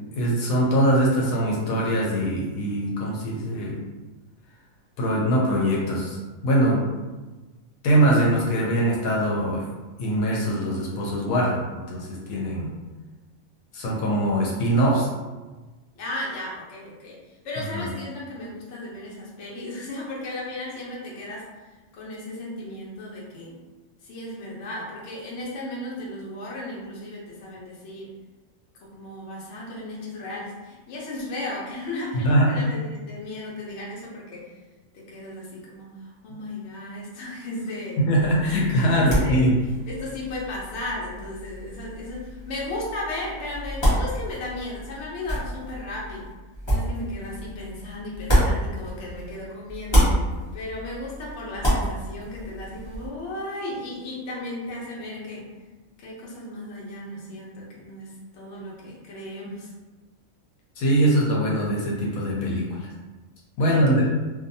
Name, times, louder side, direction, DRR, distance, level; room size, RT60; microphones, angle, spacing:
voice 1, 0.1-3.8 5.0-6.2 6.4-6.9 7.8-9.7 10.0-12.7 13.7-15.1 17.7-17.9 32.2-32.5 38.0-39.6 60.8-62.9 63.6-64.0, right 1 dB, 85° left, -3 dB, 1.1 m, -22 dB
voice 2, 16.0-21.4 21.9-23.5 24.0-28.1 28.9-34.5 34.9-38.0 38.8-46.3 46.7-50.1 50.5-55.5 56.0-59.7 63.6-64.1, left 1 dB, 60° left, -5 dB, 1.0 m, -35 dB
sound 1, 38.2-49.4 49.7-53.1, equal, 25° left, 0.8 m, -28 dB
2.5 x 2.2 x 2.6 m, 1.2 s
omnidirectional pair, 1.4 m